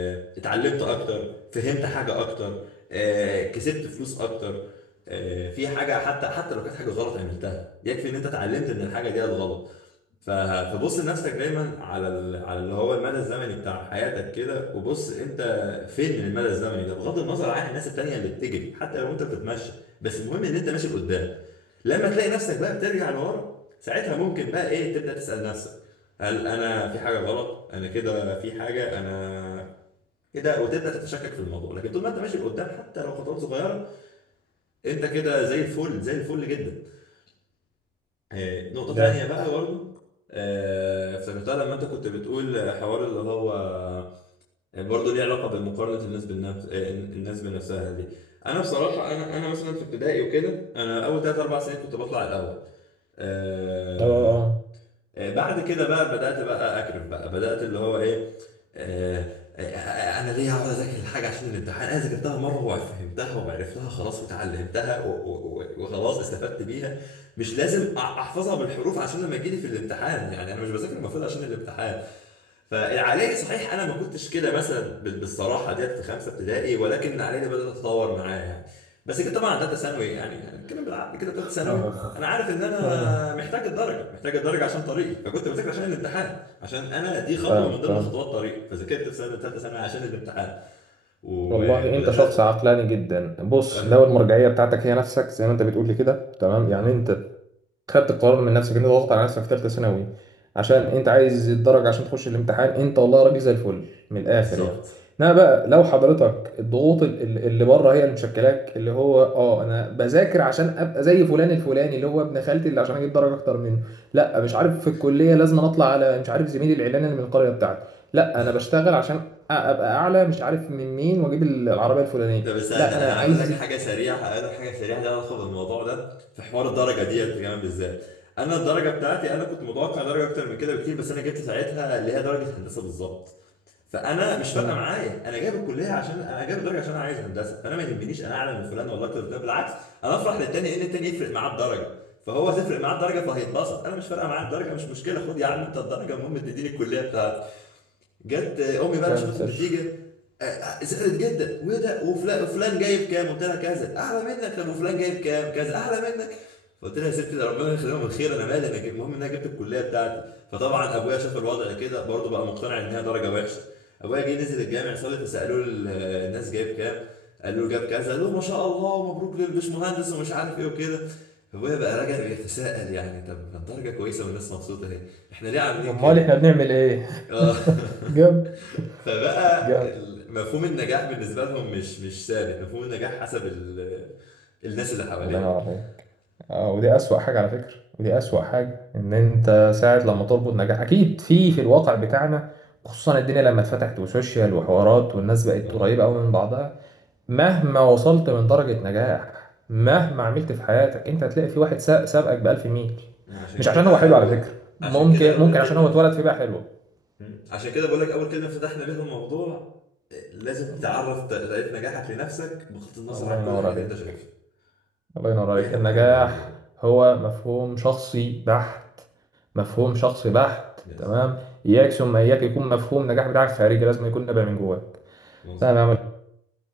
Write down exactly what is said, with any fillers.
اتعلمت اكتر، فهمت حاجه اكتر، آه، كسبت فلوس اكتر، آه، في حاجه حتى حتى لو كانت حاجه غلط عملتها، يكفي ان انت اتعلمت ان الحاجه دي غلط. ف- فبص لنفسك دايما على ال- على اللي هو المدى الزمني بتاع حياتك كده، وبص انت فين من المدى الزمني ده، بغض النظر عن الناس التانيه اللي بتجري، حتى لو انت بتتمشى، بس المهم ان انت ماشي لقدام. لما تلاقي نفسك بقى بترجع لورا، ساعتها ممكن بقى ايه تبدا تسال نفسك، هل انا في حاجه غلط؟ انا كده في حاجه انا كده، وتبدا تتشكك في الموضوع. لكن طول ما انت ماشي لقدام حتى لو خطوات صغيره، انت كده زي الفل، زي الفل جدا. آه، نقطة تانية ده بقى برضه، آه، افتكرتها لما انت كنت بتقول حوار اللي هو برضه ليه علاقة بمقارنة الناس بالنفس، آه، الناس بنفسها دي. انا بصراحة انا انا مثلا في ابتدائي وكده، انا اول ثلاث اربع سنين كنت بطلع الاول. اه آه، اه آه، بعد كده بقى بدأت بقى أكرف بقى، بدأت اللي هو إيه، آه، آه، أنا ليه هقعد أذاكر الحاجة عشان الامتحان؟ أنا ذاكرتها مرة وفهمتها وعرفتها خلاص وتعلمتها و- و- و- وخلاص استفدت بيها. مش لازم أ- أحفظها بالحروف عشان لما يجيلي في الامتحان. يعني أنا مش بذاكر المفروض عشان الامتحان. فالعلاقة صحيح أنا ما كنتش كده مثلا بال- بالصراحة ديت في خمسة ابتدائي، ولكن العلاقة بدأت تتطور معايا يعني. بس كده طبعا ثالثة ثانوي، يعني يعني نتكلم بالعقل كده، ثالثة ثانوي اه انا عارف ان اه انا محتاج الدرجه، محتاج الدرجه عشان طريقي، فكنت بذاكر عشان الامتحان، عشان انا دي خطوه من فاهم ضمن فاهم. خطوات طريقي، فذاكرت في سنه ثالثه ثانوي عشان الامتحان والله انت شخص ودخلت. عقلاني جدا. بص، لو أه. المرجعيه بتاعتك هي نفسك زي ما انت بتقول لي كده، تمام، يعني انت خدت القرار من نفسك ان انت ضغط على نفسك في ثالثه ثانوي عشان انت عايز الدرجه عشان تخش الامتحان، انت والله راجل زي الفل من الاخر يعني. بالظبط. انما بقى لو حضرتك الضغوط ال- ال- اللي بره هي اللي مشكلاك، اللي هو اه انا بذاكر عشان ابقى زي فلان الفلاني اللي هو ابن خالتي اللي عشان اجيب درجه اكتر منه، لا مش عارف في الكليه لازم أنا اطلع على مش عارف زميلي الاعلاني اللي من القريه بتاعتي، لا انا بشتغل عشان أ- ابقى اعلى مش عارف من مين واجيب العربيه الفلانيه، طب استنى، لا انا انا هقول لك عايز. حاجه سريعه، هقول لك حاجه سريعه ليها علاقه بالموضوع ده، في حوار الدرجه ديت كمان بالذات. انا الدرجه بتاعتي انا كنت متوقع درجه اكتر من كده بكتير، بس انا جبت ساعتها اللي هي درجه هندسه بالظبط. فانا مش فارقه مم. معايا، انا جايب الكليه عشان انا جايب الدرجه عشان انا عايز هندسه، فانا ما يهمنيش انا اعلى من فلان ولا اكتر من فلان، بالعكس انا افرح للتاني ان التاني يفرق معاه الدرجه، فهو تفرق معاه الدرجه فهيتبسط، انا مش فارقه معاه الدرجه، مش مشكله، خد يا عم انت الدرجه، المهم تديني الكليه بتاعتي. جت امي بقى شافت فهمت. النتيجه، آه، آه، زعلت جدا، وايه ده، وفلان وفلان جايب كام؟ قلت لها كذا. اعلى منك؟ طب وفلان جايب كام؟ كذا. اعلى منك؟ قلت لها يا ستي ده ربنا يخليهم الخير، انا مالي، انا جبت- المهم ان انا جبت الكليه بتاعتي. فطبعا ابويا شاف الوضع كده برضه بقى مقتنع ان هي درجه وحشه. ابويا جه نزل الجامع صلي، فسالوه ال- الناس جايب كام؟ قالوا له جاب كذا، قال له ما شاء الله ومبروك للبشمهندس ومش عارف ايه وكده. ابويا بقى راجع بيتساءل، يعني طب ما الدرجه كويسه والناس مبسوطه اهي، احنا ليه عاملين امال كده؟ احنا بنعمل ايه؟ اه. جاب فبقى جاب ال- مفهوم النجاح بالنسبة لهم مش مش ثابت، مفهوم النجاح حسب ال... الناس اللي الله حواليهم. ينور عليك. اه ودي أسوأ حاجة على فكرة، ودي أسوأ حاجة إن أنت ساعة لما تربط نجاح، أكيد في في الواقع بتاعنا، خصوصا الدنيا لما اتفتحت وسوشيال وحوارات والناس بقت اه. قريبة أوي من بعضها، مهما وصلت من درجة نجاح، مهما عملت في حياتك، أنت هتلاقي في واحد سا- سابقك بألف ميل. عشان مش عشان هو كده حلو على فكرة، اول، عشان كده ممكن اول ممكن عشان هو كلمة، اتولد في بيئة حلوة. مم. عشان كده بقول لك اول كلمة فتحنا بيها الموضوع، لازم تعرف طريقة نجاحك لنفسك بغض النظر الله عن كل ينور الحاجات اللي انت عليك. شايفها. الله ينور دي عليك. اهم حاجة في النجاح الموضوع. هو مفهوم شخصي بحت، مفهوم شخصي بحت، يس. تمام. إياك ثم إياك يكون مفهوم النجاح بتاعك خارجي، لازم يكون نابع من جواك. فاهم يا مظبوط. عم؟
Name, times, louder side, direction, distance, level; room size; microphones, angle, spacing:
voice 1, 0.0-2.6 2.9-4.6 5.1-9.9 10.3-19.7 20.0-21.3 21.8-23.5 23.8-25.7 26.2-29.7 30.3-34.0 34.8-36.7 38.3-39.9 40.3-44.1 44.7-52.6 53.2-54.4 55.2-58.2 58.7-72.4 72.7-90.8 91.2-92.3 93.7-93.9 96.7-96.9 104.4-104.7 122.4-126.0 126.4-133.2 133.9-141.9 142.3-147.7 148.2-149.9 150.4-160.2 160.5-163.6 164.0-167.2 167.4-171.3 171.5-176.2 177.3-178.1 178.6-178.8 179.0-185.4 188.3-188.4 195.6-195.8 203.3-204.4 204.8-205.9 207.2-209.6 210.1-214.1 215.5-216.4 220.9-221.1 225.4-225.6, left 4 dB, 30° left, 5.1 m, -27 dB
voice 2, 54.0-54.6 81.4-82.1 82.8-83.2 87.5-88.1 91.5-97.2 97.9-100.1 100.5-104.7 105.2-117.8 118.1-122.4 122.8-123.6 134.6-134.7 149.1-149.7 175.9-177.8 178.1-178.5 178.8-179.1 179.7-179.9 185.2-185.8 186.5-192.5 192.8-196.7 197.3-203.0 203.3-204.5 204.8-206.6 213.1-213.9 215.1-216.5 216.8-218.8 219.5-220.6 221.0-224.8 225.1-226.0, right 2 dB, 10° right, 1.4 m, -19 dB
19.5 x 18.5 x 9.7 m
figure-of-eight pair, 60°, 31 cm